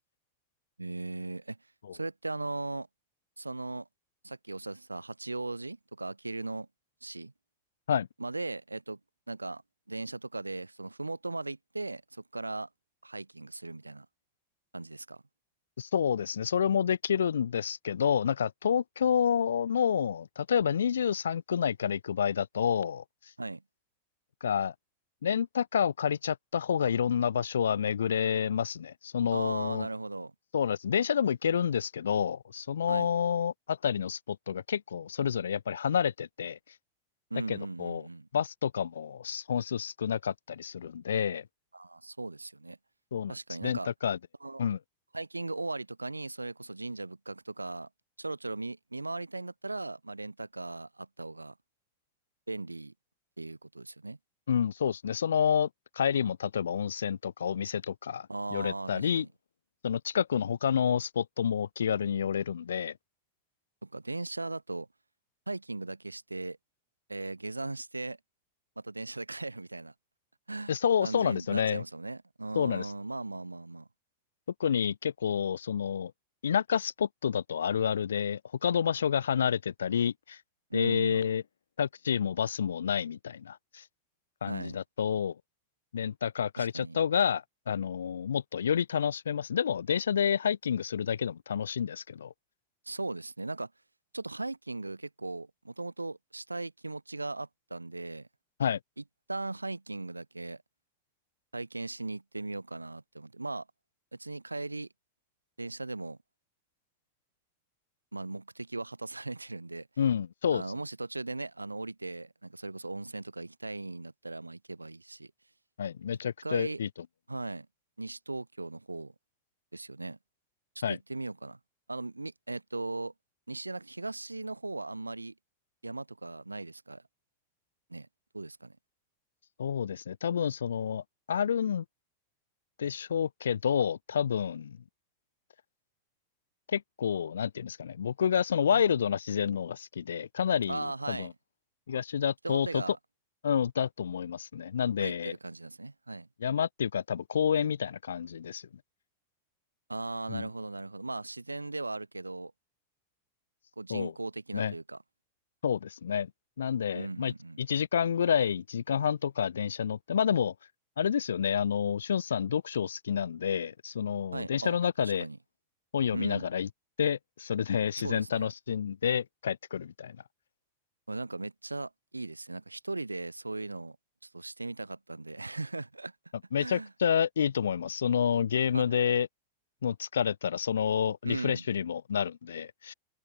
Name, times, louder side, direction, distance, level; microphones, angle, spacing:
voice 1, 0.8-1.6 1.9-2.9 3.4-3.9 4.2-6.7 7.0-7.3 8.2-9.0 9.3-9.6 9.9-12.7 13.0-14.1 14.7-15.2 23.4-23.6 29.3-30.3 32.9-33.1 37.3-38.3 41.7-42.8 43.3-43.9 44.4-44.6 45.1-47.9 48.2-51.5 52.5-52.9 53.4-54.2 58.3-59.3 63.8-64.9 65.5-66.6 67.1-68.2 68.8-69.9 70.5-70.8 71.0-73.9 80.7-81.3 84.5-84.8 86.6-87.0 92.9-93.7 94.1-98.3 99.0-99.1 99.3-100.6 101.5-103.7 104.1-104.9 105.6-106.2 108.1-109.9 110.5-115.3 116.4-116.8 117.3-117.7 118.0-119.1 119.7-120.2 120.9-121.6 121.9-123.1 123.5-125.3 125.8-127.0 127.9-128.1 128.3-128.8 138.7-138.8 140.7-141.3 142.4-143.0 145.0-146.3 149.9-152.5 153.8-155.0 156.9-157.6 164.3-165.4 166.1-166.5 168.0-168.5 171.1-174.0 174.2-176.1 176.6-176.9 178.7-178.8 181.2-181.6, right 2 dB, 80° right, 5.6 m, -38 dB
voice 2, 15.8-23.0 24.4-24.7 25.2-29.9 30.5-36.6 37.5-38.1 38.3-41.4 43.1-43.3 43.6-44.2 44.6-44.8 54.5-55.7 56.0-59.3 59.8-62.9 70.7-71.8 72.6-72.9 74.6-76.1 76.4-80.4 80.7-81.4 81.8-83.8 84.4-85.4 85.9-92.3 98.6-98.8 110.0-110.6 115.8-116.9 120.8-121.0 129.6-131.8 132.8-134.8 136.7-141.3 141.9-142.8 143.4-145.3 146.4-148.6 150.3-150.5 153.9-154.1 154.5-154.7 155.6-156.3 156.6-157.3 157.6-160.5 161.0-165.3 165.9-166.7 167.0-170.2 176.5-179.3 179.8-182.9, left 8 dB, 70° left, 5.3 m, -29 dB
figure-of-eight pair, 90°, 0 cm